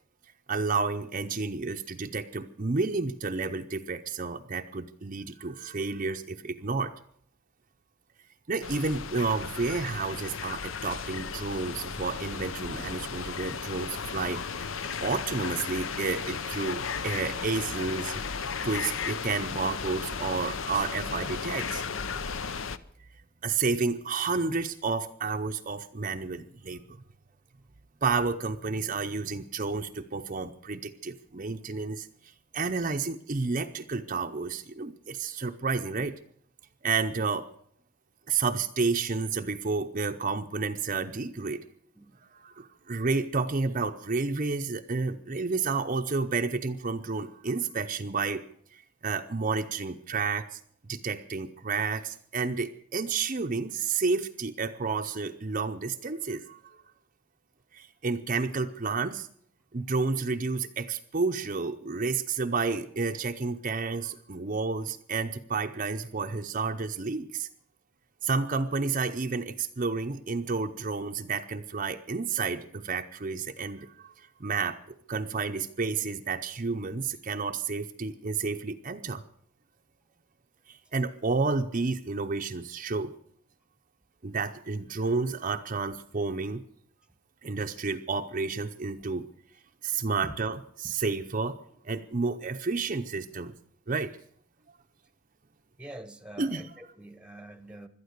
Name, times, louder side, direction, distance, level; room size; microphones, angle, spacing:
voice 1, 0.5-6.9 8.5-14.4 15.0-21.8 23.4-26.8 28.0-36.1 36.8-37.5 38.3-41.6 42.3-48.4 48.7-50.6 50.9-56.8 57.7-59.3 59.7-67.5 68.2-74.8 75.1-79.2 80.7-83.1 84.2-86.6 87.4-89.2 89.8-91.6 91.8-93.5 93.9-94.1 96.4-96.6, right 4 dB, 35° right, 0.6 m, -31 dB
sound 1, 8.6-22.8, left 5 dB, 65° left, 0.7 m, -35 dB
voice 2, 41.9-42.3 80.8-80.9 90.8-90.9 95.8-97.9, right 1 dB, 5° right, 1.0 m, -46 dB
17.5 x 12.5 x 6.6 m
head